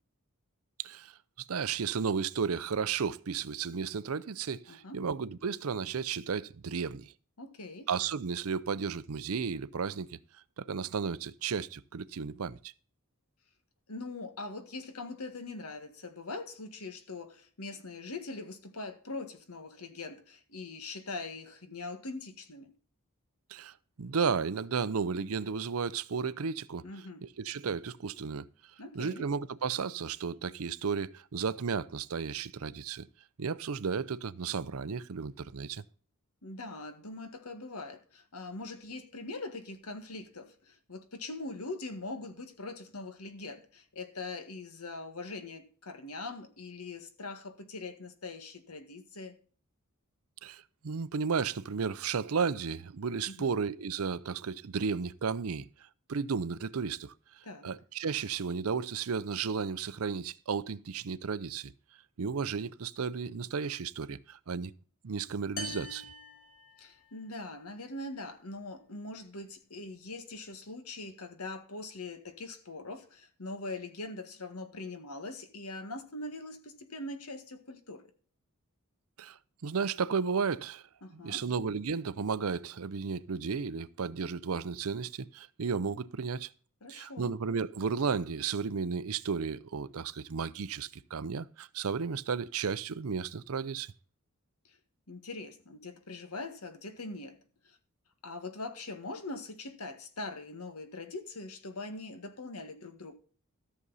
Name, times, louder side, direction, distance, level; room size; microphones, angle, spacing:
voice 1, 0.8-1.1 1.5-7.1 7.9-10.2 10.6-12.7 23.5-26.9 27.2-28.5 29.0-33.1 33.4-35.8 50.4-55.7 56.1-57.1 57.6-61.7 62.2-64.7 65.0-66.0 79.2-80.8 81.1-86.5 86.9-93.9, right 5 dB, 80° right, 0.6 m, -33 dB
voice 2, 4.7-5.0 7.4-7.9 13.9-22.7 26.8-27.2 28.8-29.3 36.4-49.4 53.3-53.5 57.4-57.7 66.8-78.0 81.0-81.4 86.8-87.3 95.1-97.4 97.6-97.8 98.2-103.1, left 2 dB, 90° left, 1.7 m, -42 dB
sound 1, 65.6-67.3, left 2 dB, 40° left, 1.9 m, -43 dB
14.0 x 6.9 x 4.1 m
head